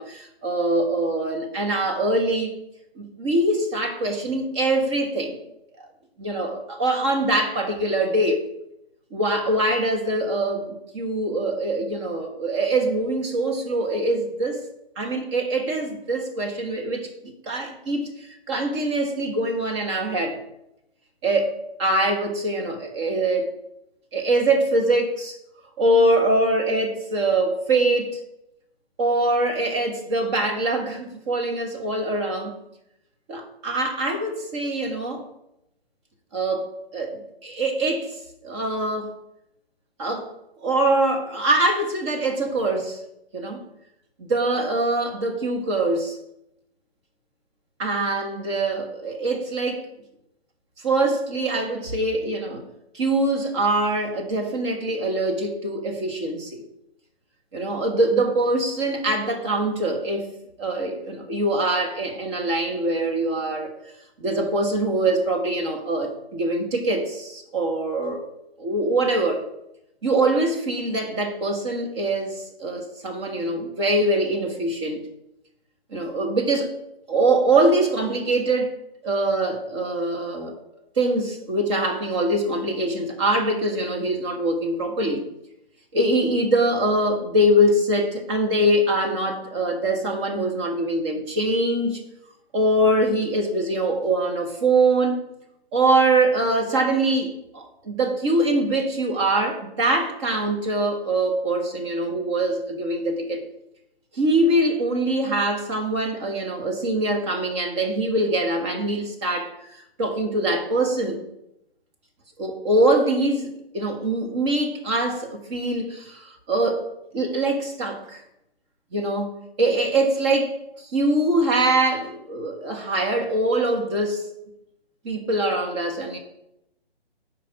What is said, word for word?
uh, uh, and are early, we start questioning everything, you know, on, on that particular day. Why, why does the uh, queue, uh, uh, you know, is moving so slow? Is this, I mean, it, it is this question whi- which ke- keeps continuously going on in our head. Eh, I would say, you know, eh, is it physics, or or it's uh, fate, or it's the bad luck following us all around? I, I would say, you know, uh, uh, i- it's uh, uh, or I I would say that it's a curse, you know, the uh, the Q curse, and uh, it's like, firstly, I would say, you know, Qs are definitely allergic to efficiency. You know, the, the person at the counter, if uh, you know, you are in, in a line where you are, there's a person who is probably, you know, uh, giving tickets or whatever, you always feel that that person is uh, someone, you know, very very inefficient, you know, uh, because all, all these complicated uh, uh, things which are happening, all these complications are because, you know, he is not working properly. E- either uh, they will sit and they are not, uh, there's someone who is not giving them change, or he is busy o- on a phone, or uh, suddenly the queue in which you are, that counter uh, person, you know, who was giving the ticket, he will only have someone, uh, you know, a senior coming, and then he will get up and he'll start talking to that person. So all these, you know, m- make us feel uh, l- like stuck, you know. I- I- it's like you have uh, hired all of this people around us, and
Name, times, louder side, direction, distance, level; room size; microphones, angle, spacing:
voice 1, 0.0-2.5 3.0-5.4 6.2-8.4 9.1-14.6 15.0-20.4 21.2-23.5 24.1-25.4 25.8-28.2 29.0-32.5 33.3-35.3 36.3-39.1 40.0-40.3 40.6-43.0 43.3-43.6 44.2-46.2 47.8-49.9 50.8-52.6 52.9-56.6 57.5-60.3 60.6-63.7 64.2-68.3 68.6-69.4 70.0-75.1 75.9-76.7 77.1-78.7 79.0-80.5 80.9-85.3 85.9-92.0 92.5-95.2 95.7-103.4 104.1-111.2 112.4-116.9 117.1-118.2 118.9-124.3 125.0-126.2, right 2 dB, 30° right, 1.4 m, -23 dB
8.4 x 5.1 x 6.2 m
hypercardioid pair, 150°, 32 cm